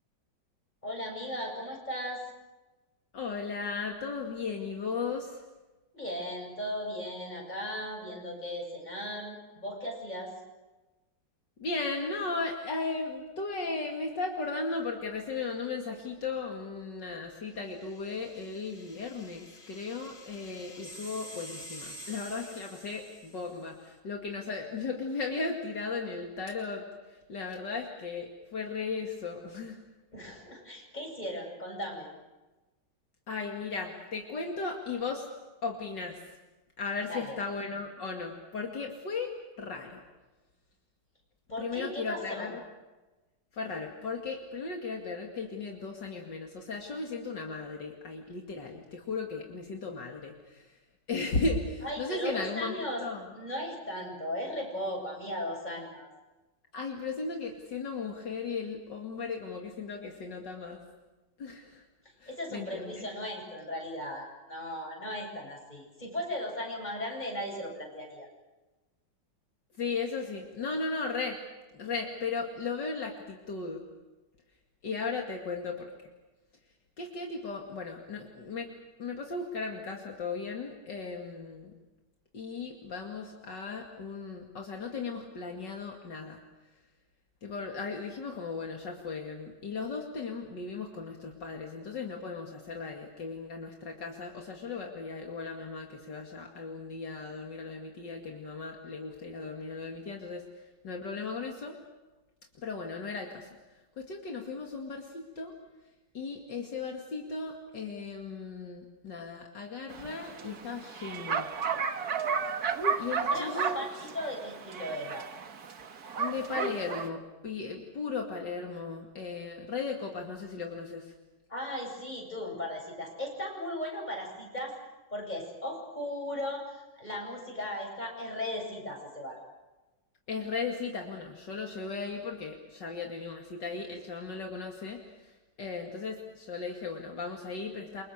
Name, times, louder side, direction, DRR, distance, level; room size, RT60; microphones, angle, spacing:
voice 1, 0.8-2.2 5.9-10.3 30.1-32.1 37.1-37.4 41.5-42.5 51.8-53.0 53.3-56.1 62.3-68.3 113.3-113.5 113.7-115.3 121.5-124.7 125.1-129.4, left 1 dB, 20° left, -1 dB, 8.3 m, -37 dB
voice 2, 3.1-5.4 11.6-29.8 33.3-35.3 35.6-36.2 36.8-39.3 39.6-40.0 41.6-42.6 43.5-50.7 51.1-53.3 56.7-60.8 61.4-61.8 62.2-63.1 69.8-71.4 71.7-73.8 74.8-75.9 77.0-78.7 79.0-81.7 82.3-86.4 87.4-100.5 100.8-101.8 102.6-103.5 104.0-105.5 106.1-111.5 113.0-113.9 116.2-121.1 130.3-135.0 135.6-138.0, left 4 dB, 70° left, 1 dB, 2.9 m, -36 dB
sound 1, 17.7-23.6, equal, 45° left, 3.1 m, -48 dB
Bark, 109.9-117.1, right 5 dB, 55° right, 1.8 m, -33 dB
29.0 x 26.0 x 6.7 m, 1.1 s
omnidirectional pair, 2.0 m